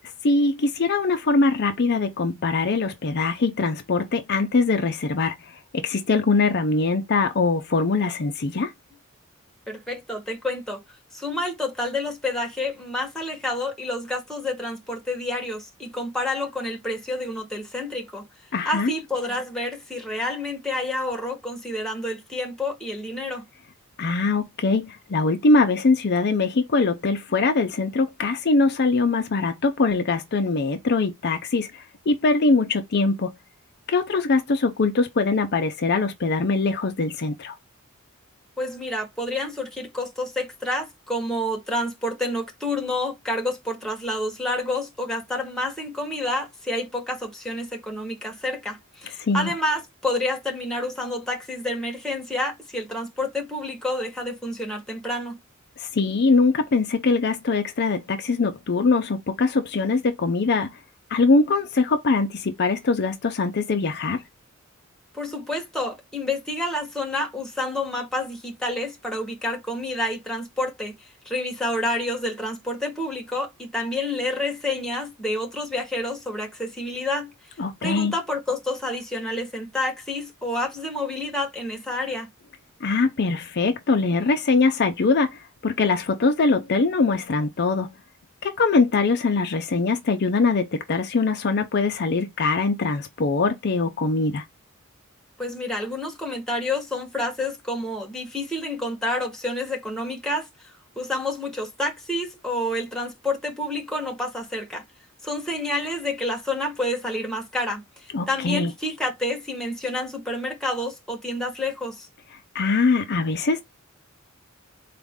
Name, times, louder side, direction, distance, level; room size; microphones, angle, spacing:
voice 1, 0.2-8.7 18.5-18.9 24.0-33.3 33.9-37.6 49.2-49.5 55.8-60.8 61.1-64.2 77.6-78.1 82.8-87.9 88.4-94.4 108.1-108.7 112.5-113.6, left 3 dB, 50° left, 0.5 m, -22 dB
voice 2, 9.7-10.8 11.1-18.2 18.6-23.5 38.6-55.4 65.1-77.3 77.8-82.3 95.4-100.5 101.0-104.8 105.2-107.8 108.3-112.1, left 1 dB, 5° left, 1.1 m, -29 dB
4.0 x 2.5 x 3.5 m
head